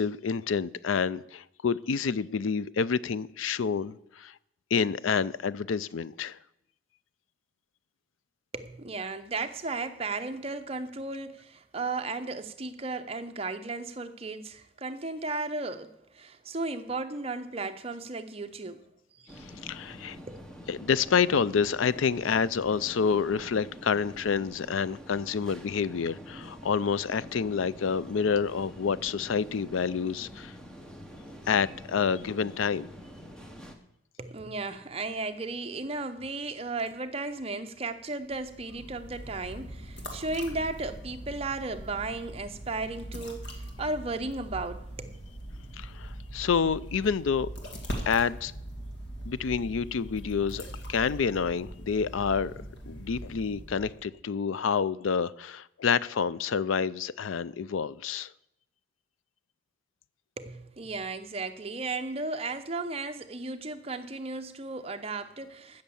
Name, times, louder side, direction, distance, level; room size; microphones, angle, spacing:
voice 1, 0.0-4.3 4.7-6.4 19.6-20.2 20.7-30.5 31.5-32.9 45.8-47.5 48.1-48.5 49.3-50.6 50.9-52.5 52.9-58.3, left 6 dB, 85° left, 0.5 m, -28 dB
voice 2, 8.5-18.9 19.3-19.4 20.3-20.4 34.2-45.2 60.4-65.8, right 3 dB, 30° right, 0.8 m, -35 dB
sound 1, 19.3-33.8, equal, 5° left, 1.1 m, -46 dB
sound 2, 38.2-54.1, right 1 dB, 60° left, 2.2 m, -41 dB
15.5 x 6.7 x 7.0 m
head